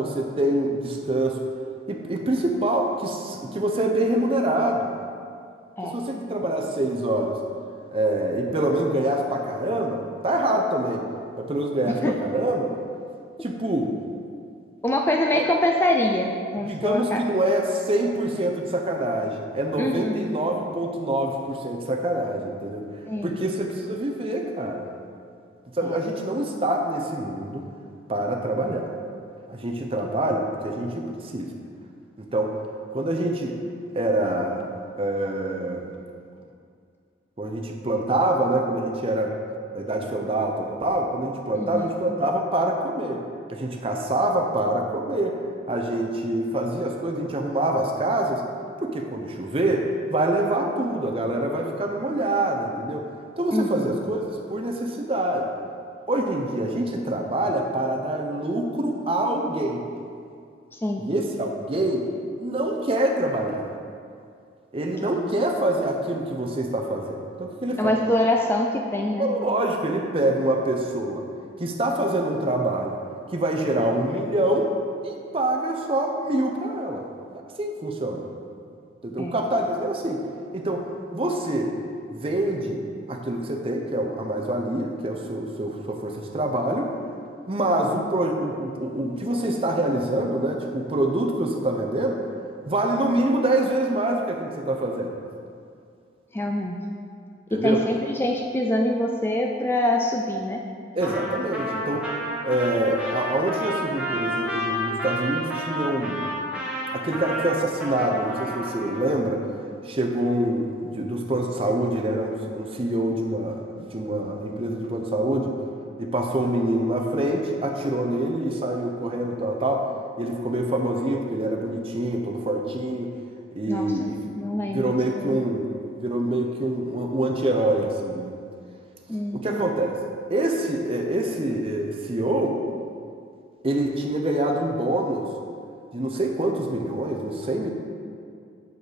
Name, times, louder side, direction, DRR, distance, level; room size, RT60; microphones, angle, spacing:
voice 1, 0.0-1.4 1.9-4.9 5.8-7.4 7.9-11.0 11.4-12.7 13.4-13.9 15.3-15.4 16.7-22.8 23.2-24.9 25.7-27.6 28.1-28.9 29.5-31.5 32.2-32.6 32.9-33.6 33.9-34.6 35.0-35.9 37.4-39.4 39.7-43.2 43.5-45.4 45.7-48.4 48.8-53.1 53.4-55.5 56.1-59.8 61.0-62.1 62.4-63.7 64.7-68.0 69.2-71.2 71.6-73.0 73.3-74.7 75.0-77.0 77.3-78.3 79.0-80.2 80.5-80.9 81.1-81.7 82.1-82.8 83.1-86.9 87.5-92.2 92.7-95.1 97.5-97.8 101.0-102.1 102.4-106.3 106.9-109.4 109.8-115.6 116.0-119.9 120.2-123.1 123.5-124.2 124.7-128.4 129.3-130.0 130.3-132.6 133.6-135.3 135.9-137.7, right 1 dB, 30° right, 2 dB, 0.7 m, -25 dB
voice 2, 14.8-17.2 19.8-20.3 23.1-23.4 25.8-26.0 41.6-41.9 53.5-53.9 60.8-61.1 67.8-69.3 79.2-79.3 96.3-96.8 97.5-100.6 123.7-124.1 124.4-124.9 125.2-125.4 129.1-129.4, left 1 dB, 15° left, 1 dB, 0.4 m, -24 dB
Trumpet, 101.0-109.0, equal, 5° right, 1.2 m, -30 dB
7.9 x 4.9 x 5.0 m, 2.3 s
head